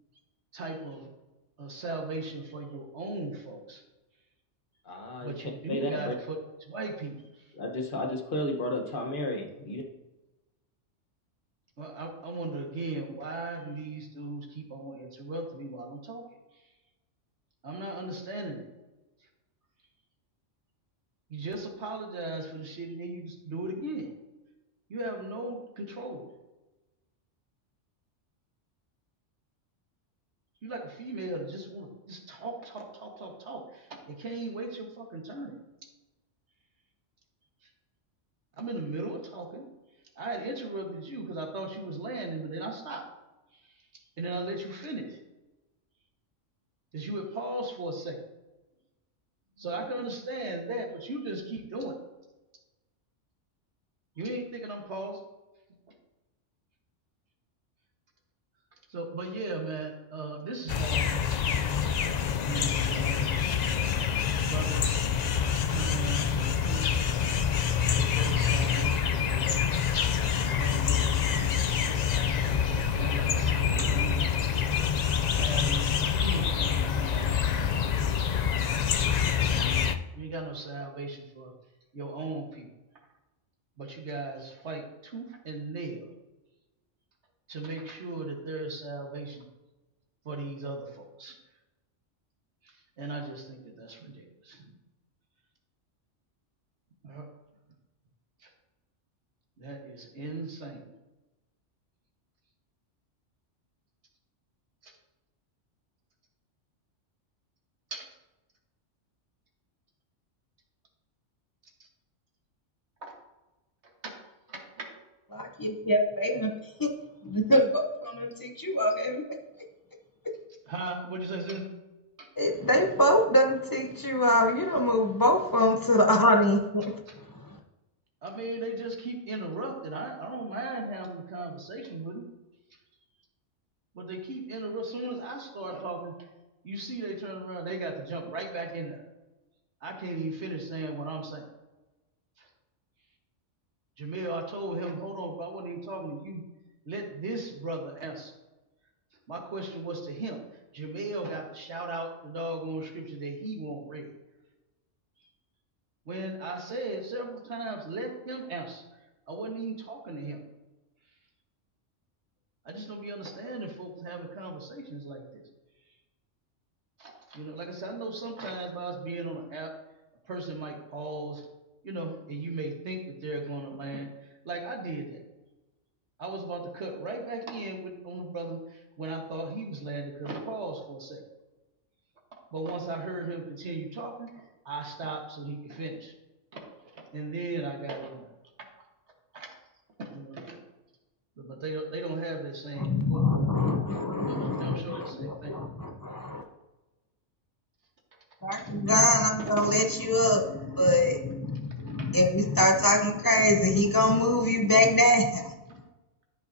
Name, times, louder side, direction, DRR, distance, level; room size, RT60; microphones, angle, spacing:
voice 1, 0.5-1.1 1.6-3.8 5.2-7.4 11.8-16.2 17.6-18.7 21.3-24.1 24.9-26.3 30.6-35.5 38.6-39.6 40.2-43.0 43.5-43.6 44.2-45.2 46.9-48.2 49.6-52.0 54.2-55.2 55.9-56.0 58.9-61.4 61.8-61.9 62.5-63.4 64.4-66.8 67.9-69.7 70.5-71.7 72.9-74.4 75.3-77.5 79.1-79.3 80.1-81.5 81.9-82.7 83.8-86.1 87.5-89.4 90.2-91.4 92.6-94.7 97.0-97.3 98.4-98.5 99.6-100.9 104.8-104.9 107.9-108.1 111.8-111.9 113.0-113.1 114.0-114.2 114.5-115.0 120.6-121.7 122.2-122.3 127.1-127.2 128.2-132.2 133.9-136.3 136.6-139.0 139.8-141.5 142.4-142.5 144.0-146.4 146.8-148.3 149.3-150.4 150.7-154.1 156.0-158.8 159.3-160.4 162.6-165.4 167.0-169.7 170.2-171.4 171.8-175.2 176.2-181.2 182.5-186.1 186.5-188.3 188.6-188.7 189.3-189.6 190.0-190.6 191.4-193.5 194.3-195.6 198.5-198.7 199.4-199.7 202.0-202.1, right 2 dB, 65° right, 2 dB, 1.7 m, -37 dB
voice 2, 4.9-5.3 5.7-6.1 7.6-9.8, left 1 dB, 45° left, 2 dB, 1.2 m, -32 dB
sound 1, 60.7-80.0, left 7 dB, 60° left, 0.4 m, -26 dB
voice 3, 115.3-116.5 116.8-116.9 117.2-119.2 122.4-126.9 192.8-196.4 198.4-205.5, left 1 dB, 20° left, 2 dB, 0.6 m, -24 dB
13.5 x 5.7 x 2.7 m, 1.0 s
omnidirectional pair, 1.3 m